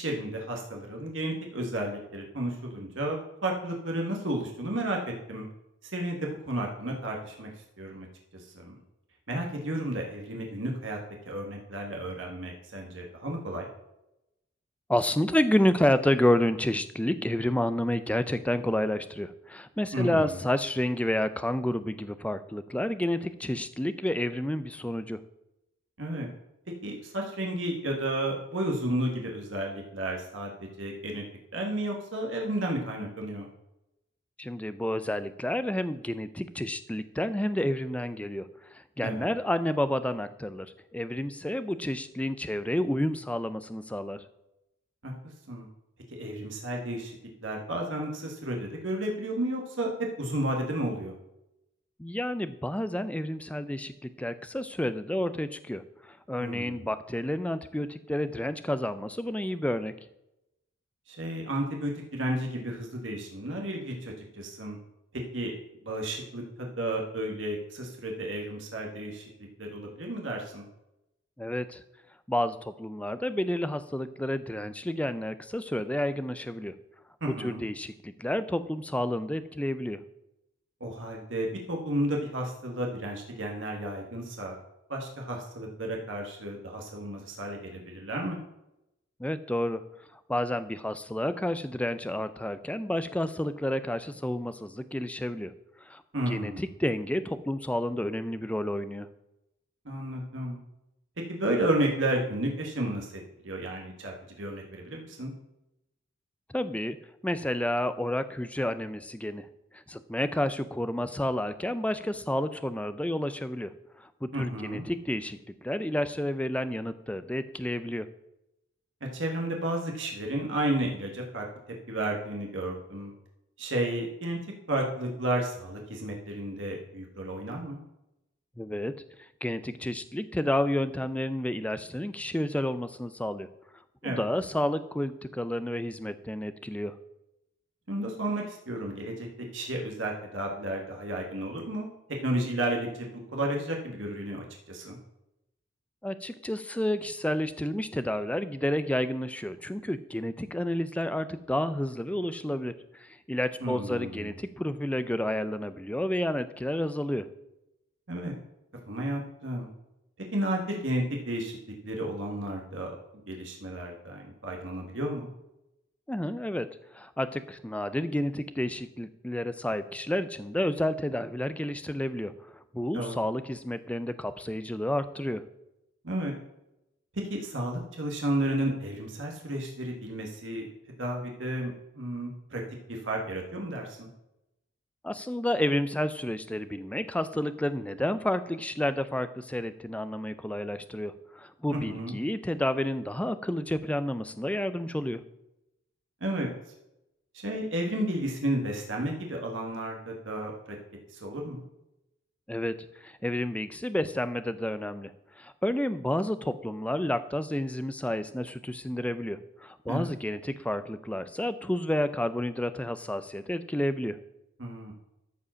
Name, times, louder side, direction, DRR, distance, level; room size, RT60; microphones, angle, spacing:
voice 1, 0.0-5.5 5.8-7.5 7.8-8.1 8.3-8.7 9.3-11.0 11.2-13.7 19.9-20.4 26.0-26.3 26.8-31.2 31.5-33.5 39.0-39.3 45.0-45.7 46.1-47.2 47.4-51.2 56.4-56.9 61.1-64.8 65.3-65.5 65.8-69.3 69.6-70.6 77.2-77.6 80.8-84.6 84.9-88.4 96.1-96.6 99.8-100.6 101.3-105.3 114.3-114.9 119.0-121.4 121.9-123.1 123.6-124.4 124.7-127.8 134.0-134.2 137.9-139.3 139.5-141.9 142.2-145.0 153.6-154.3 158.1-158.3 158.9-159.7 160.3-161.6 161.8-162.9 163.3-165.3 172.9-173.1 176.0-176.3 177.3-180.7 181.0-182.6 182.9-184.1 191.7-192.2 196.2-196.5 197.4-200.8 201.1-201.6 209.9-210.1 214.6-214.9, right 1 dB, 70° right, 0 dB, 1.7 m, -32 dB
voice 2, 14.9-25.2 34.4-38.5 38.7-40.7 40.9-44.2 52.0-59.9 71.4-71.8 72.3-76.7 77.4-80.0 89.2-89.8 90.3-95.5 95.8-96.0 96.3-99.1 106.5-107.0 107.2-109.5 109.7-113.7 114.0-118.1 128.6-128.9 129.4-133.5 134.0-136.9 146.0-152.7 153.0-157.3 166.1-166.7 166.9-175.4 185.0-195.2 202.5-214.2, left 1 dB, 5° left, 12 dB, 0.5 m, -30 dB
13.5 x 5.1 x 6.3 m, 0.87 s
head